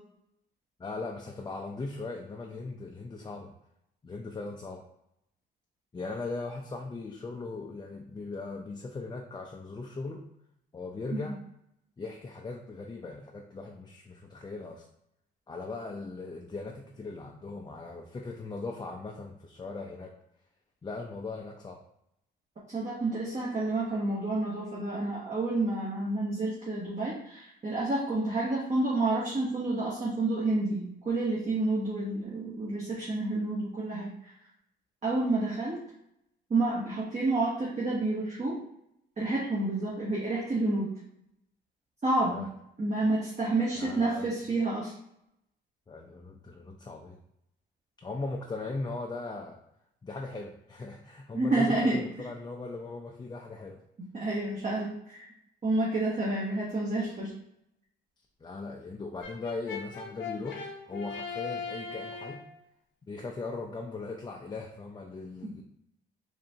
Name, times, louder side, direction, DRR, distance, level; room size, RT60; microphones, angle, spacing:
voice 1, 0.8-3.5 4.0-4.8 5.9-10.2 10.7-11.4 12.0-14.8 15.5-20.1 20.8-21.8 42.2-42.5 43.8-44.3 45.9-47.2 48.0-49.6 50.0-53.8 58.4-62.4 63.1-65.6, left 3 dB, 20° left, 1 dB, 0.5 m, -39 dB
voice 2, 22.7-34.3 35.0-35.8 36.5-38.6 39.2-41.0 42.0-42.5 42.8-44.9 51.3-52.0 54.1-55.2 55.6-57.3, right 2 dB, 35° right, -5 dB, 1.1 m, -29 dB
Brass instrument, 59.2-62.5, left 5 dB, 65° left, 0.8 m, -39 dB
3.9 x 3.3 x 2.7 m, 0.78 s
cardioid pair, 90°, 20 cm